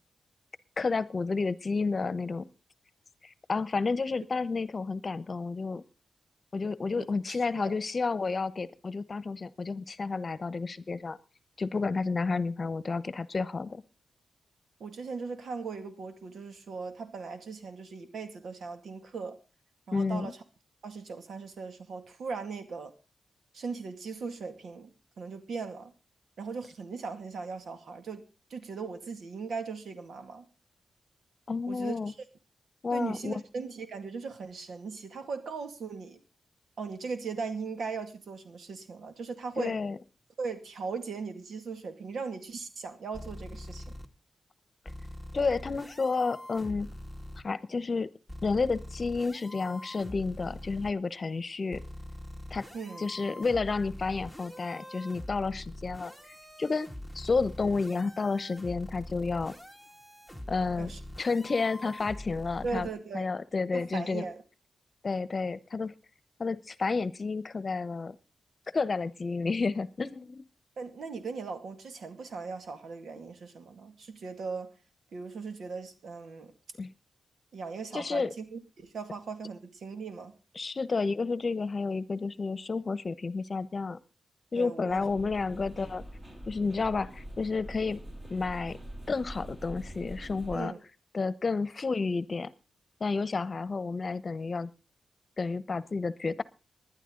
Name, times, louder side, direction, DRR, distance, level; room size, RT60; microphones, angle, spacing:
voice 1, 0.8-2.4 3.5-5.8 6.5-11.2 11.6-13.8 19.9-20.3 31.5-32.1 32.8-33.3 39.6-40.0 45.3-46.9 47.4-48.1 48.4-51.8 52.5-52.6 53.0-56.1 56.6-56.9 57.1-59.5 60.5-60.9 61.2-62.9 63.1-64.2 65.0-65.9 66.4-68.1 68.7-70.4 76.8-76.9 77.9-78.3 80.6-84.0 84.5-86.0 86.5-88.0 88.3-88.8 89.1-90.7 91.1-92.5 93.0-94.7 95.4-96.4, left 4 dB, 45° left, 17 dB, 0.9 m, -31 dB
voice 2, 6.9-7.8 14.8-19.4 19.9-20.4 20.8-22.9 23.5-24.9 25.2-25.9 26.4-28.2 28.5-30.5 31.7-32.1 32.9-36.2 36.8-39.7 40.4-43.9 52.7-53.1 60.8-61.0 62.6-63.3 63.7-64.4 70.8-74.8 75.1-76.5 77.5-80.3 84.5-85.0 90.5-90.8, right 4 dB, 75° right, 8 dB, 2.2 m, -38 dB
sound 1, 43.1-44.1 44.9-47.4 48.3-50.9 51.7-62.9, left 1 dB, 5° right, 2.0 m, -44 dB
sound 2, 84.9-90.6, right 1 dB, 30° right, 6.5 m, -44 dB
20.5 x 11.5 x 3.9 m, 0.32 s
cardioid pair, 60°, 0 cm